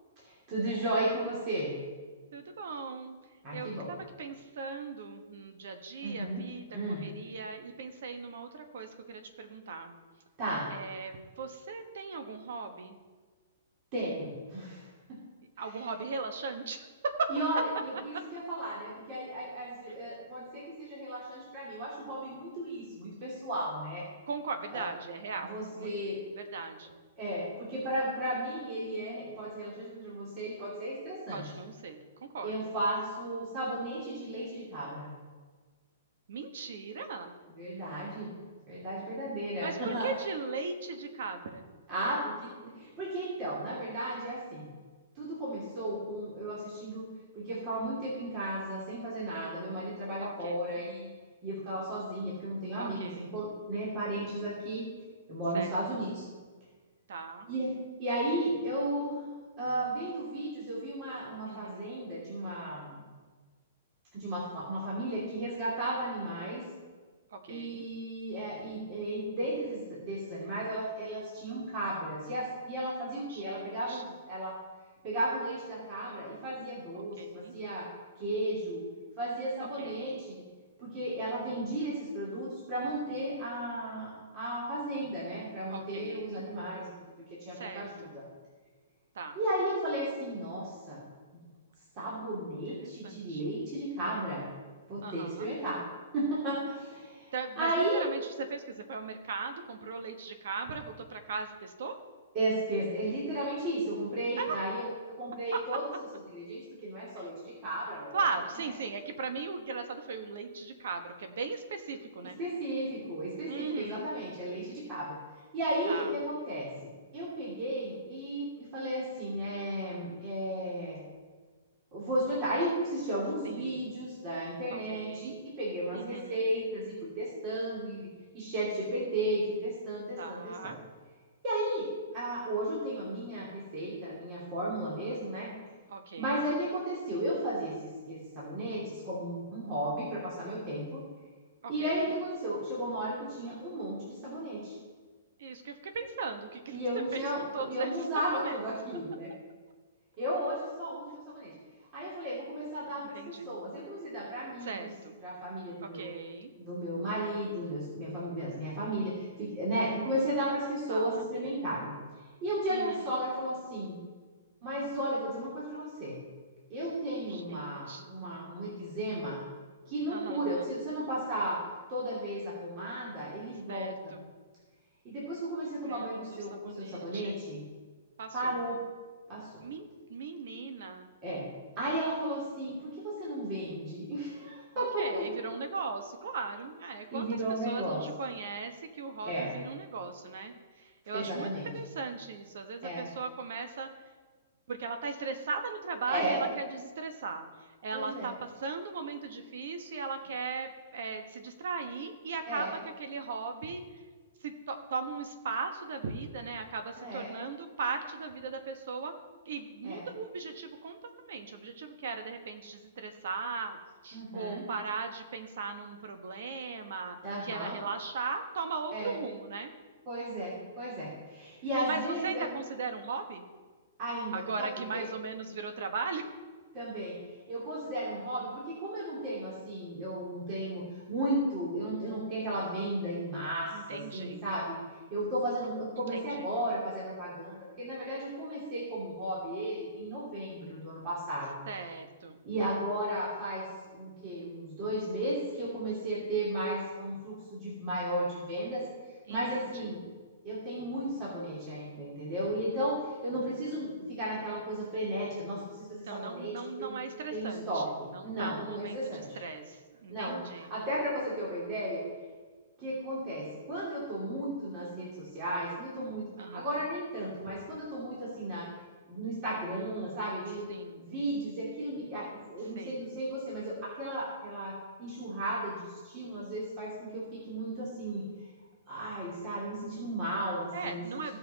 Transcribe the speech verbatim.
Tudo jóia com você? Tudo bom. Ah, Eu que estava aqui bom. pensando no dia a dia, Uhum, vida, hum. correria, e pensei numa outra coisa que eu queria te perguntar. Tá, É, você tem algum hobby? tenho. Algum hobby relaxante? E olha, e- isso que eu ia falar, né? Porque aí- aí- às ve- eh, pode ser que seja relaxante para mim. Eu acho o hobby muito isso, muito pessoal, né? Concordo, Ah, verdade, é real. Muito Você verdade. é, porque para para mim ele é, pode ser relaxante, mas para você ele pode ser Pode estressante. não ser. Eu Concordo. faço sabonete de leite de cabra. Mentira? Verdade, verdade verdadeira. Mas por que de leite de cabra? Ah, porque, porque então, na verdade, é assim. Tudo começou com eu assistindo, porque eu ficava muito tempo em casa sem fazer nada. Meu marido trabalha Ok, fora e, e eu ficava sozinha, porque eu não tenho ok. amigos, co- né, parentes aqui. Eu moro nos Estados Certo. Unidos. Tá. E, e aí eu, ah, vendo vídeos, eu vi uma, uma Uhum. fazenda de uma de uma, uma, uma família que resgatava animais Ok. e, é, e, e dentre esses, desses animais, ela- elas tinham cabras. E, as- e ela fazia o quê? Ela pegava, os- Gente. ela pegava o leite da cabra e fazia Ok. doce, fazia queijo, fazia Ok. sabonete, porque ela vendia esses produtos para manter a, a fazenda, né? Para Ok. manter os animais e tudo, porque tinha pouca Certo. ajuda. E Tá. aí eu falei assim, nossa, sabonete de Interessante. leite de cabra. Vou ter que Aham. experimentar. Então, mas Aí literalmente você fez o quê? Você foi ao mercado, comprou leite de cabra, voltou pra casa e testou? Ex ex é literalmente isso, eu comprei aí eu eu comprei todos os ingredientes, porque não é só leite de cabra, Claro, lógico, sim, né. sim. É que pra mim o engraçado foi o leite de cabra, porque é bem específico, né? Específico, específico, Uhum. exatamente, é leite de cabra. E aí, o que Tá. acontece? Eu peguei e e falei assim, eh eh, vou experimentar. Aí eu assisti alguns Sim. vídeos da Ok. internet e peguei umas Uhum. receitas e fui testando e e ChatGPT e fui testando, testando, Tá. testando. E aí, ah, hoje eu tenho a minha receita, a minha fórmula mesmo, né. Ok. Mas aí o que aconteceu? Eu fazia esses esses sabonetes como um um hobby para passar meu tempo, Ok. e aí o que aconteceu? Chegou uma hora que eu tinha um monte de sabonete, Isso que eu fiquei pensando. O que que e eu você não fez tinha com e todos eu não esses usava tudo sabonetes? aquilo, né. Eu hoje só uso meu sabonete. Aí eu falei: "Eu vou começar a dar para as Entendi. pessoas". Aí eu comecei a dar para amigos, Certo. para a família do Ok. meu do meu marido, meus minha fami minha família, fi né, eu comecei a dar para as pessoas Tá. experimentarem. E um dia minha Uhum. sogra falou assim: "Mas olha, eu vou dizer uma coisa para você, eu tenho uma Gente. uma um eczema que não cura, Aham. se você não passar toda vez a pomada, ele volta. Certo. E depois que eu comecei a tomar banho com o Do seu com o seu sabonete. Passou. parou, passou". Men menina. É. Aí ela falou assim: "Por que você não vende?" Ok, virou um negócio, claro. É, E quantas virou um pessoas não te negócio. conhece que o hobby É, vira um negócio, né? Eu acho muito exatamente. interessante isso. Às vezes a É. pessoa começa porque ela tá estressada no trabalho e ela É, quer desestressar. Ela pois tá é. passando um momento difícil e ela quer, eh, se distrair e acaba que É, aquele hobby se to toma um espaço da vida, né, acaba se é, tornando parte da vida da pessoa e muda é. o objetivo completamente. O objetivo que era, de repente, desestressar ou Uhum. parar de pensar num problema, que era Aham. relaxar, toma outro É, rumo, né. pois é, pois é. E às Mas você vezes ainda é considera um hobby? ainda, Agora sabe que por mais quê? ou menos virou trabalho? Também. Eu considero um hobby, porque como eu não tenho, assim, eu não tenho muito, eu não eu não tenho aquela venda em massa, assim, Entendi, sabe. Eu tô fazendo eu comecei entendi. agora a fazer a propaganda, porque na verdade eu comecei como um hobby ele em novembro do ano passado. Certo. E agora faz o quê? Uns dois meses que eu comecei a ter mais um fluxo de maior de vendas, mas Entendi. assim, eu tenho muito sabonete ainda, entendeu. E então eu não preciso ficar naquela coisa frenética: "Nossa, preciso fazer Então não sabonete não porque eu não é tenho estressante, estoque". não tá Não, num não é momento de estressante. estresse. Não. Entendi. Até para você ter uma ideia, o que que acontece? Quando eu tô muito nas redes sociais, quando eu tô muito agora Aham. nem tanto, mas quando eu tô muito, assim, na no Instagram, sabe, vendo Sim, vídeos e aquilo me a eu não sei não sim. sei você, mas eu aquela aquela enxurrada de estímulo, às vezes, faz com que eu fique muito, assim, ai, sabe, me sentindo mal, É, assim, não é sentindo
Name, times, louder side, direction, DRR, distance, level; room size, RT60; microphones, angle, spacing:
voice 1, 0.2-1.7 3.4-3.9 6.0-6.5 6.7-7.0 10.4-10.7 13.9-14.9 17.3-24.0 24.7-24.8 25.4-26.2 27.2-31.4 32.4-35.1 37.5-38.3 38.7-40.1 41.9-44.7 45.1-47.0 47.3-51.1 51.4-54.8 55.3-56.3 57.5-57.7 58.0-59.2 59.6-63.0 64.1-66.6 67.5-74.5 75.0-77.8 78.2-78.8 79.2-80.4 80.8-87.1 87.4-88.2 89.3-91.0 91.3-91.4 92.0-94.5 94.9-95.8 96.1-98.1 102.3-105.8 106.3-108.2 112.4-115.2 115.5-121.0 121.9-128.1 128.3-130.8 131.4-131.9 132.1-135.5 136.2-141.0 141.7-144.8 146.7-149.3 150.2-151.5 151.9-154.9 155.2-156.1 156.6-161.9 162.4-164.0 164.6-166.2 166.7-169.4 169.9-171.6 171.9-174.1 175.0-177.6 178.3-178.8 179.3-179.6 181.2-181.5 181.8-185.2 187.1-188.0 189.2-189.5 191.1-191.7 192.8-193.1 196.1-196.4 197.9-198.3 202.5-202.7 207.0-207.3 209.8-210.0 214.1-214.6 217.2-217.8 218.9-219.1 220.1-222.5 224.0-225.1 226.7-227.1 227.5-234.8 235.1-241.6 242.4-243.6 243.9-248.8 249.3-250.0 250.4-253.9 254.2-256.5 256.8-257.0 257.3-259.2 260.1-262.0 262.8-266.2 266.5-268.6 269.1-270.7 271.0-274.7 275.0-278.2 278.9-281.0 281.3-281.4, right 1 dB, 30° right, -7 dB, 2.8 m, -34 dB
voice 2, 2.3-3.2 3.5-9.9 10.7-13.0 15.6-16.9 17.2-17.3 20.0-20.1 24.3-25.9 26.5-26.9 31.3-32.7 36.3-37.3 39.6-41.7 50.2-50.8 52.8-53.4 55.5-56.0 57.1-57.5 61.4-61.9 67.3-67.8 73.3-74.0 76.9-77.5 79.8-80.3 85.7-86.4 87.5-88.2 89.1-89.4 92.7-93.4 95.0-95.5 97.3-102.0 104.4-104.6 107.2-107.3 108.1-112.4 113.5-114.1 115.8-116.1 123.4-123.8 124.7-125.3 125.9-126.4 130.2-130.8 135.9-136.6 141.6-142.1 145.4-146.8 147.1-147.9 148.1-148.6 153.1-153.6 154.6-155.2 155.8-156.5 160.9-161.2 162.7-163.2 167.3-168.2 170.1-170.7 173.7-174.3 175.8-177.4 178.2-178.6 179.6-181.1 184.7-187.3 187.6-193.9 194.7-202.7 203.0-204.0 204.4-209.1 209.4-213.8 214.0-217.2 217.4-219.7 221.8-223.4 224.3-226.3 233.7-234.5 236.0-236.5 241.7-242.4 249.3-250.0 256.1-260.7 266.4-266.9 270.7-271.1 272.7-273.0 280.7-281.4, right 4 dB, 65° right, 7 dB, 1.3 m, -38 dB
16.0 x 5.7 x 4.2 m, 1.4 s
hypercardioid pair, 160°, 0 cm